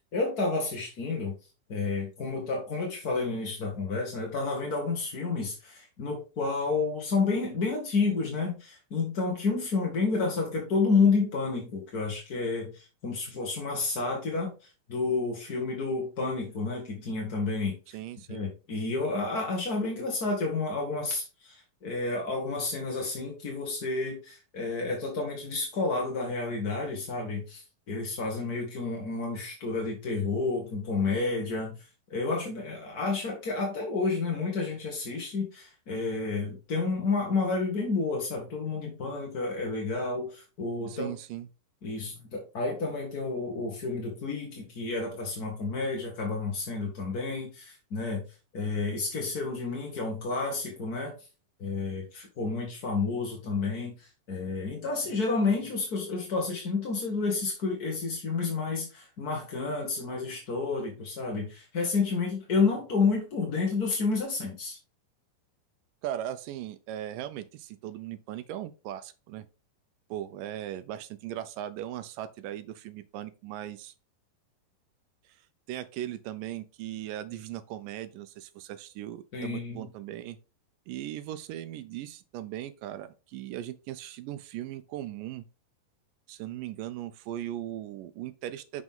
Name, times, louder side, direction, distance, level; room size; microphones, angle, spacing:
voice 1, 0.1-1.3 1.7-17.7 18.3-31.8 32.1-41.1 41.8-48.2 48.5-51.1 51.6-64.8 79.3-79.9, left 4 dB, 55° left, 1.0 m, -30 dB
voice 2, 17.9-18.4 40.9-41.5 66.0-69.5 70.1-73.9 75.7-80.4 80.9-85.5 86.3-88.8, right 12 dB, 80° right, 2.1 m, -38 dB
6.1 x 6.0 x 3.7 m
omnidirectional pair, 4.1 m